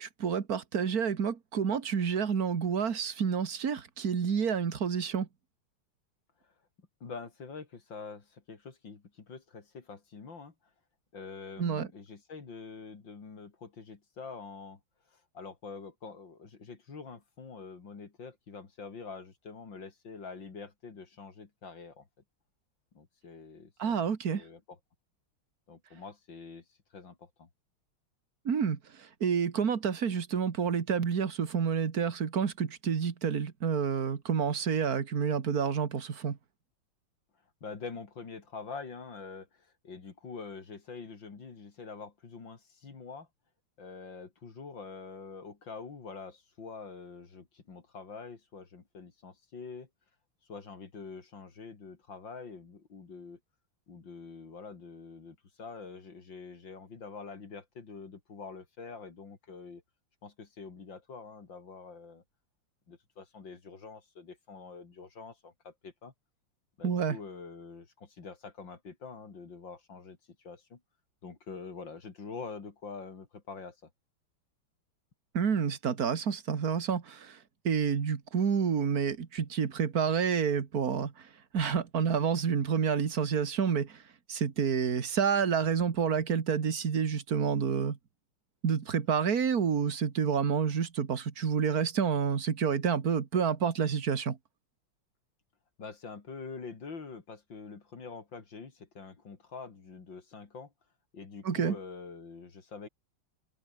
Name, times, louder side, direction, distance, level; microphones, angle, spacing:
voice 1, 0.0-5.3 11.6-11.9 23.8-24.4 28.5-28.8 29.2-36.4 66.8-67.2 75.3-77.4 77.6-81.1 81.5-83.9 84.3-88.0 88.6-94.4 101.4-101.8, right 6 dB, 45° right, 2.1 m, -29 dB
voice 2, 7.0-10.5 11.1-14.8 15.1-22.1 22.9-24.0 24.3-24.8 25.7-26.6 26.9-27.5 37.6-39.5 39.8-43.3 43.8-49.9 50.5-53.4 53.9-59.8 60.2-62.2 62.9-66.1 66.8-70.8 71.2-73.8 95.8-100.7 101.1-102.9, left 4 dB, 60° left, 3.8 m, -45 dB
omnidirectional pair, 2.3 m